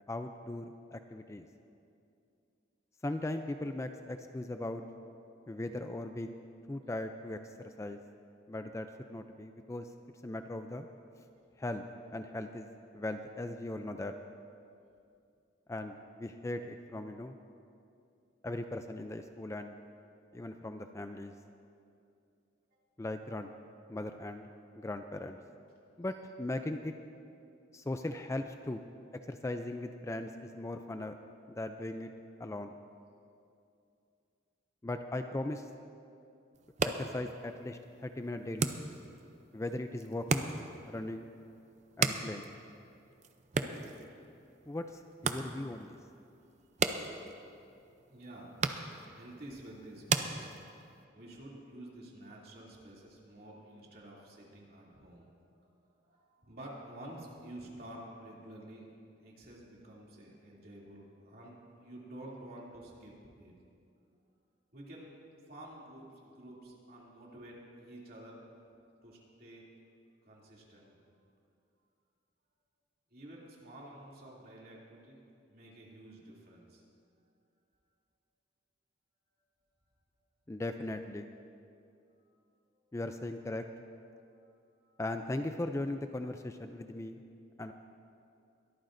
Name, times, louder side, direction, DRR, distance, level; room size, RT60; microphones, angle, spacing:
voice 1, 0.1-1.5 3.0-4.8 5.5-6.4 6.7-8.0 8.5-9.9 10.2-10.9 11.6-12.7 12.9-14.1 15.7-17.4 18.4-19.8 20.3-21.3 23.0-23.5 23.9-24.5 24.8-25.4 26.0-26.9 27.7-28.8 29.3-31.2 31.5-32.1 32.4-32.8 34.8-35.7 36.8-38.8 39.5-40.5 40.9-41.3 42.0-42.5 44.7-45.9 80.5-81.3 82.9-83.6 85.0-87.2 87.6-87.7, left 1 dB, 15° left, 7 dB, 0.3 m, -38 dB
sound 1, 36.5-51.0, right 4 dB, 40° right, 0.5 m, -38 dB
voice 2, 48.1-48.5 48.8-48.9 49.1-50.3 50.8-55.7 56.0-58.9 59.2-63.5 64.7-65.2 65.4-68.5 69.0-69.7 70.2-71.0 73.1-75.2 75.5-76.8 82.2-82.4 84.1-85.0, right 1 dB, 55° right, -4 dB, 2.8 m, -50 dB
22.5 x 13.0 x 2.6 m, 2.5 s
head